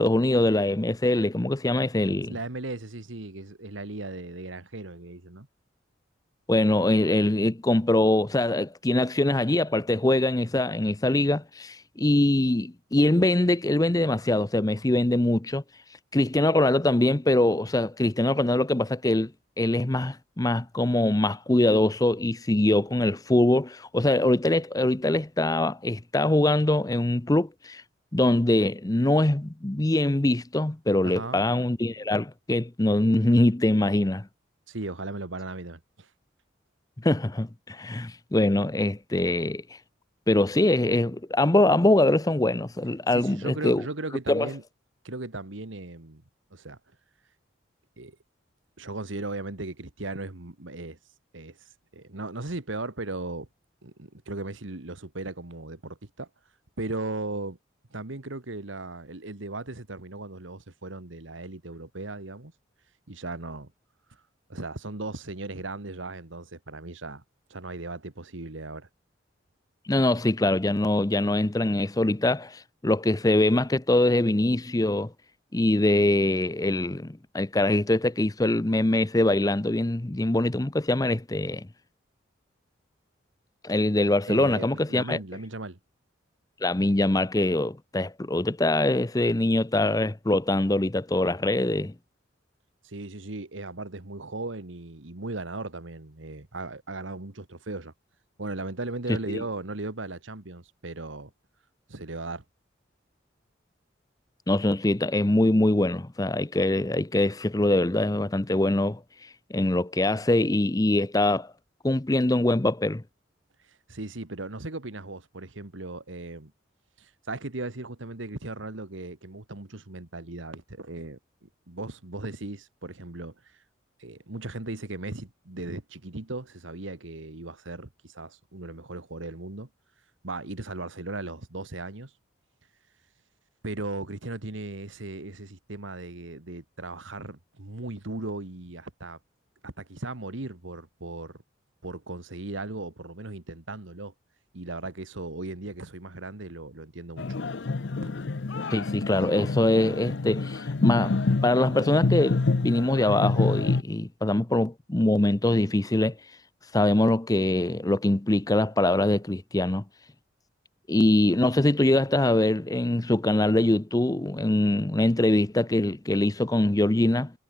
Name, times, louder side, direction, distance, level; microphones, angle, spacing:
voice 1, 0.0-2.3 6.5-15.6 16.1-19.3 19.6-27.8 28.1-34.3 37.0-39.8 40.3-43.8 44.3-44.5 69.9-75.1 75.5-81.7 83.6-85.2 86.6-91.9 99.3-99.4 104.5-109.0 109.5-111.5 111.8-113.0 148.7-151.2 151.4-156.1 156.7-159.8 160.9-167.3, left 1 dB, 20° left, 0.6 m, -23 dB
voice 2, 2.3-5.5 31.0-31.4 34.7-36.1 43.1-44.6 45.0-46.2 46.5-46.8 48.0-48.2 48.8-51.0 51.3-51.6 51.9-53.5 53.8-56.3 56.8-57.6 57.9-62.5 63.1-63.7 64.5-67.2 67.5-68.9 84.3-85.8 92.8-97.9 98.4-101.3 101.9-102.4 113.7-116.5 117.0-123.4 124.0-129.7 130.2-132.1 133.6-139.2 139.6-141.4 141.8-144.1 144.5-147.4 148.0-148.1, right 2 dB, 80° right, 1.8 m, -37 dB
sound 1, 147.2-153.8, left 3 dB, 65° left, 0.6 m, -27 dB
head